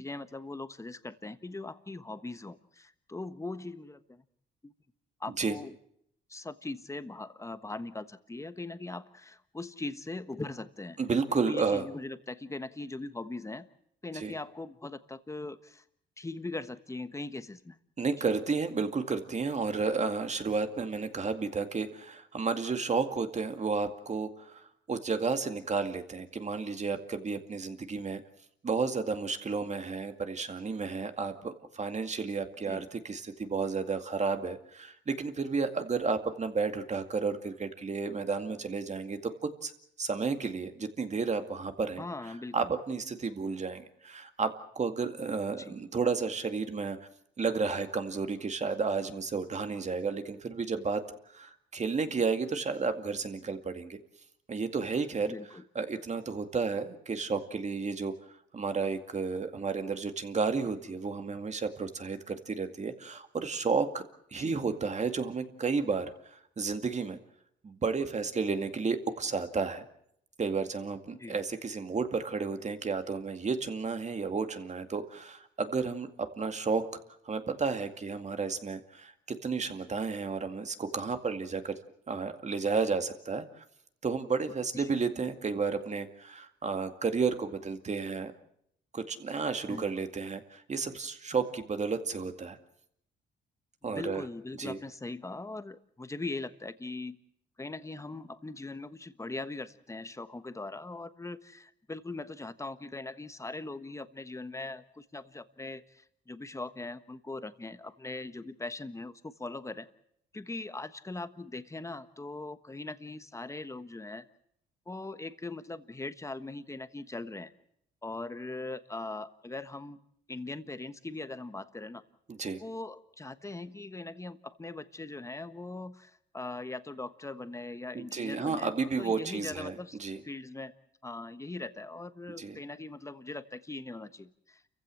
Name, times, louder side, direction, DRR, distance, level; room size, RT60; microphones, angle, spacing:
voice 1, 0.0-4.2 4.6-4.7 5.2-5.7 6.3-11.0 11.4-13.7 14.0-15.8 16.2-17.8 18.2-18.3 32.6-32.9 42.0-42.7 45.6-45.8 55.3-55.6 64.4-64.6 71.1-71.4 84.7-84.9 89.7-89.9 93.8-97.2 97.6-109.9 110.3-114.3 114.9-117.5 118.0-120.0 120.3-122.0 122.6-128.7 129.0-130.0 130.2-130.7 131.0-134.6, left 2 dB, 15° left, 11 dB, 1.3 m, -40 dB
voice 2, 11.0-11.9 14.1-14.3 18.0-28.2 28.6-39.7 40.0-42.0 42.5-47.0 47.4-51.0 51.3-54.0 54.5-55.3 55.8-58.1 58.5-64.0 64.3-67.2 67.6-69.9 70.4-77.0 77.2-81.8 82.1-83.6 84.0-88.3 88.9-92.6 93.8-94.2 94.6-94.8 122.3-122.6 127.9-130.2 132.4-132.6, right 4 dB, 35° right, 7 dB, 2.2 m, -32 dB
29.0 x 15.5 x 7.7 m, 0.72 s
cardioid pair, 90°, 20 cm